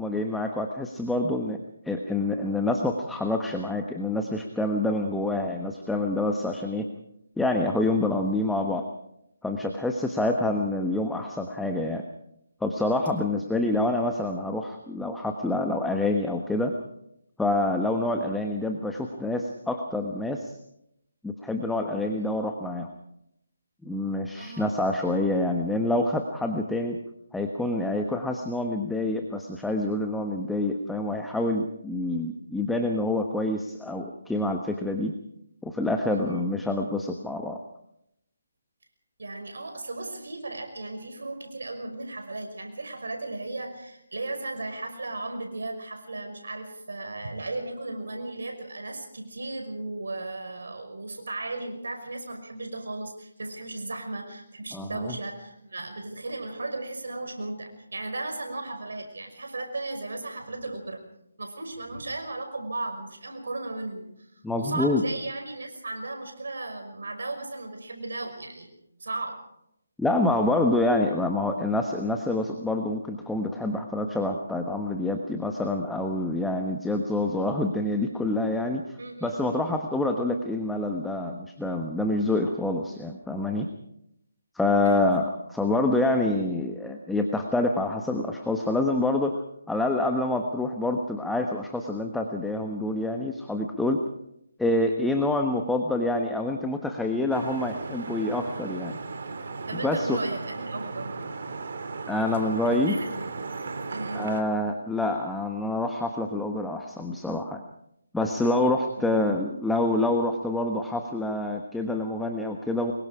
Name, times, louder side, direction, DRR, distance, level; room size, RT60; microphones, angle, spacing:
voice 1, 0.0-1.6 1.8-6.9 7.4-8.9 9.4-12.0 12.6-16.7 17.4-20.5 21.2-22.9 23.8-27.0 27.3-35.1 35.6-37.6 54.7-55.2 64.4-65.0 70.0-83.7 84.5-89.4 89.7-94.0 94.6-99.0 99.7-100.2 102.1-103.0 104.1-107.6 108.1-112.9, left 2 dB, 5° left, 4 dB, 1.2 m, -27 dB
voice 2, 24.4-24.7 36.1-36.5 39.2-61.0 61.4-68.7 69.0-69.4 79.0-79.3 84.8-85.3 99.7-101.3 102.6-103.4 103.8-104.4 109.0-109.2, right 2 dB, 70° right, 5 dB, 5.6 m, -36 dB
Vehicle horn car horn honking / Traffic noise roadway noise, 97.3-104.4, right 4 dB, 55° right, 2.8 m, -36 dB
24.5 x 22.5 x 5.0 m, 0.80 s
figure-of-eight pair, 150°, 0 cm